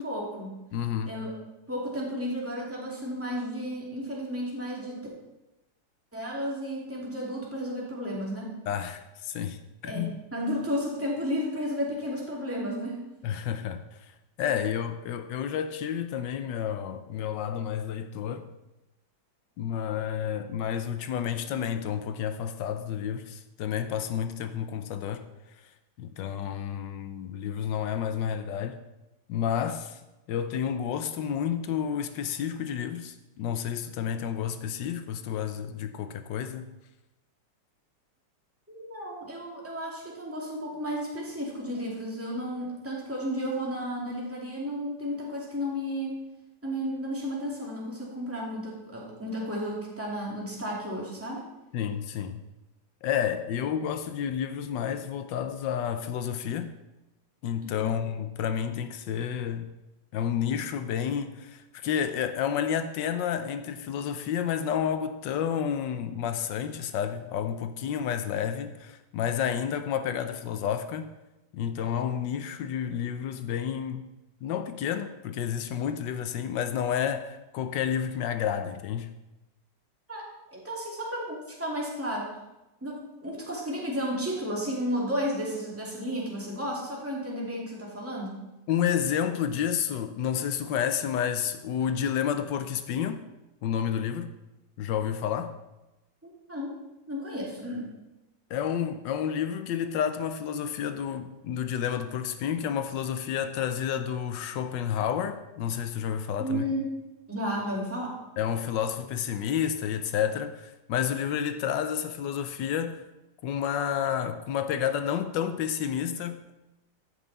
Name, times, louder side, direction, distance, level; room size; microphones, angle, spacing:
voice 1, 0.0-0.6 1.1-1.3 1.7-5.0 6.1-8.5 9.8-13.0 14.4-14.6 38.7-46.1 46.6-51.4 57.6-58.0 80.1-82.3 82.8-88.4 96.2-96.8 97.1-97.9 106.4-106.9 107.3-108.2, equal, 5° right, 2.4 m, -33 dB
voice 2, 0.7-1.2 8.7-10.1 13.2-13.8 14.4-18.4 19.6-25.2 26.0-28.8 29.3-30.0 30.3-36.7 51.7-52.4 53.0-56.7 57.4-59.7 60.1-71.1 71.5-74.0 74.4-79.1 88.7-93.2 93.6-94.3 94.8-95.5 98.5-106.6 108.4-113.0 113.4-116.5, left 8 dB, 85° left, 1.4 m, -30 dB
14.5 x 5.6 x 4.1 m
omnidirectional pair, 1.9 m